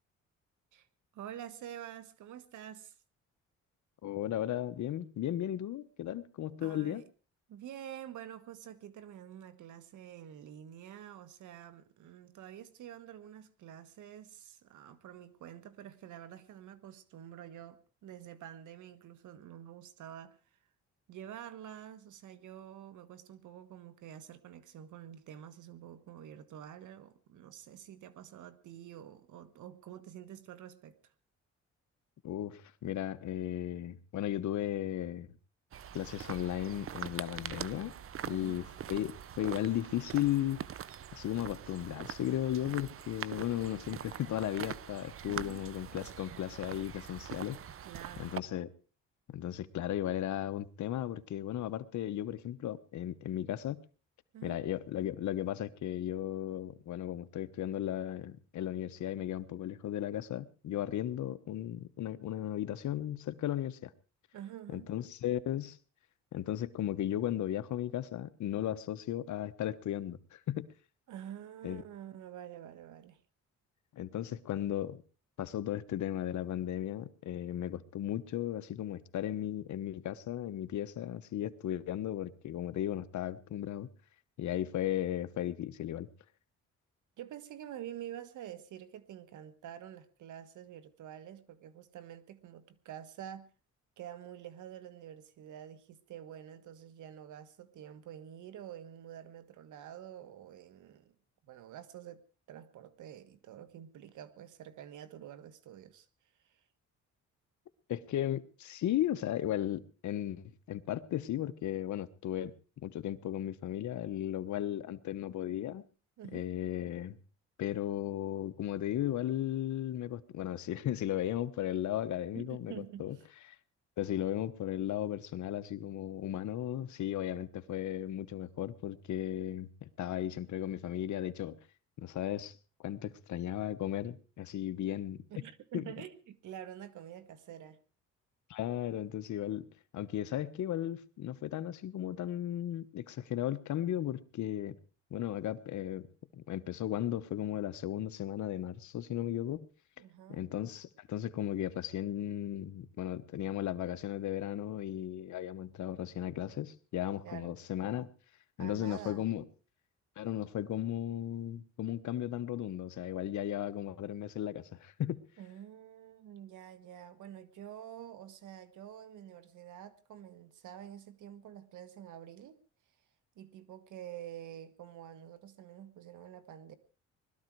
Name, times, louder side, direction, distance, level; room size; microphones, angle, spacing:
voice 1, 1.1-3.0 6.6-7.1 7.5-20.4 21.1-31.0 38.3-38.6 45.3-45.6 47.8-48.3 54.3-54.6 64.3-64.9 71.1-73.2 87.2-93.5 94.0-101.1 101.4-106.1 106.5-106.6 116.2-116.5 122.3-123.2 135.3-137.8 150.0-150.4 157.2-157.5 158.6-159.3 165.4-172.6 173.3-176.8, right 10 dB, 80° right, 1.6 m, -48 dB
voice 2, 4.0-7.0 32.2-35.3 35.9-37.9 38.2-40.6 41.1-47.6 48.2-48.7 49.3-53.8 54.4-63.9 64.7-65.8 66.3-70.7 71.6-71.8 73.9-75.0 75.4-83.9 84.4-86.1 107.9-112.5 112.8-115.8 116.3-117.2 117.6-122.7 123.0-123.2 124.0-131.6 132.0-132.6 132.8-135.2 135.7-135.9 138.5-139.6 139.9-144.8 145.1-146.1 146.3-149.7 150.3-158.1 158.6-159.4 160.2-165.2, left 12 dB, 70° left, 1.2 m, -35 dB
sound 1, 35.7-48.4, right 9 dB, 45° right, 0.7 m, -44 dB
20.5 x 13.0 x 4.7 m
cardioid pair, 90°, 30 cm